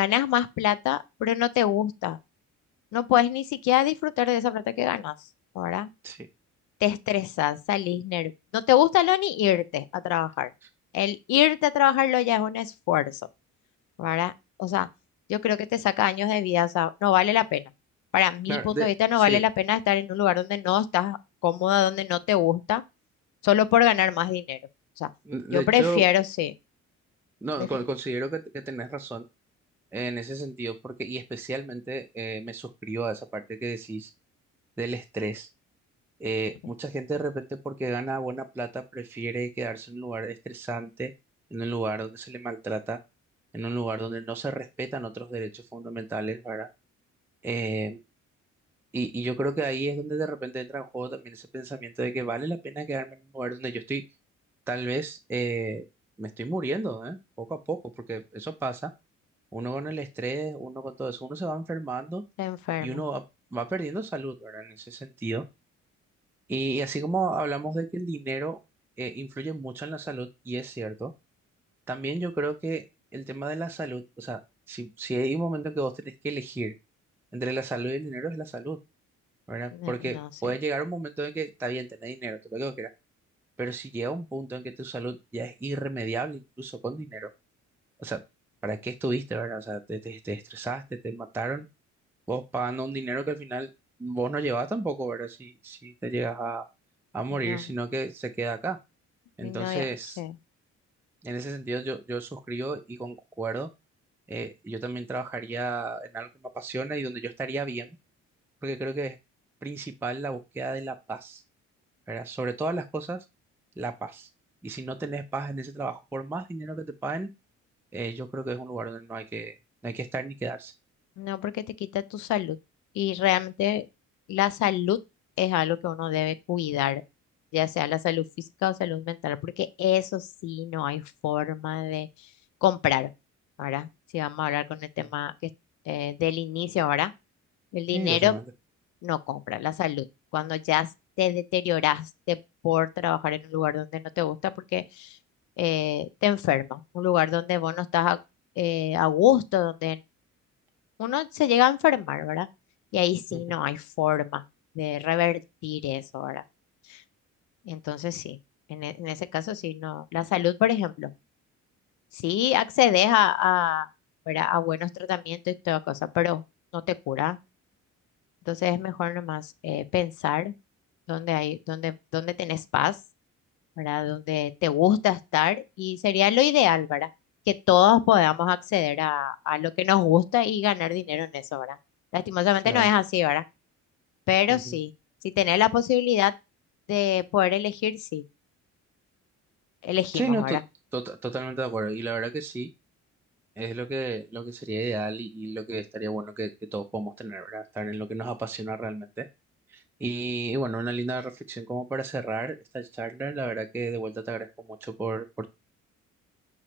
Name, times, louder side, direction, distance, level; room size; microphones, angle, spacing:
voice 1, 0.0-2.2 2.9-5.2 5.6-5.9 6.8-10.5 10.9-13.2 14.0-14.3 14.6-14.9 15.3-17.6 18.1-21.2 21.4-22.8 23.4-24.6 25.0-25.1 25.5-26.5 27.6-27.7 62.4-63.0 79.7-80.3 97.5-97.6 99.4-99.8 100.2-100.4 121.2-121.6 121.9-122.6 123.0-123.9 124.3-125.0 125.4-127.0 127.5-128.2 128.6-132.1 132.6-133.1 133.6-133.9 134.1-135.3 135.9-137.1 137.7-138.3 139.0-140.1 140.3-140.9 141.2-142.4 142.6-145.1 145.6-148.2 148.6-150.0 151.0-152.5 152.9-154.4 154.8-156.4 156.9-157.0 157.7-158.4 158.7-161.1 162.1-163.9 164.3-166.4 166.7-167.4 168.5-170.5 171.1-173.0 173.8-177.1 177.5-181.8 182.1-183.4 184.3-184.9 185.4-186.3 186.9-188.2 189.8-190.6, left 13 dB, 75° left, 0.4 m, -25 dB
voice 2, 18.5-18.9 19.2-19.4 25.3-26.0 27.4-29.2 29.9-34.1 34.8-35.5 36.2-41.1 41.5-43.0 43.5-46.7 47.4-48.0 48.9-54.0 54.7-55.8 56.2-58.9 59.5-62.2 62.8-63.2 63.5-65.4 66.5-68.6 69.0-71.1 71.9-72.8 73.1-74.4 74.7-76.7 77.3-78.8 79.5-82.9 83.6-87.3 88.0-88.2 88.6-91.7 92.3-93.7 94.0-96.7 97.1-98.8 99.4-100.2 101.2-103.7 104.3-106.3 106.5-108.0 108.6-109.2 109.6-111.4 112.1-113.2 113.8-114.3 114.6-117.3 117.9-119.5 119.8-120.7 135.0-135.1 137.9-138.4 153.3-153.4 182.7-182.9 184.5-184.8 190.1-190.6 190.9-192.7 193.6-199.3 199.7-205.5, right 3 dB, 10° right, 0.4 m, -32 dB
6.0 x 2.0 x 4.3 m
cardioid pair, 90°, 30 cm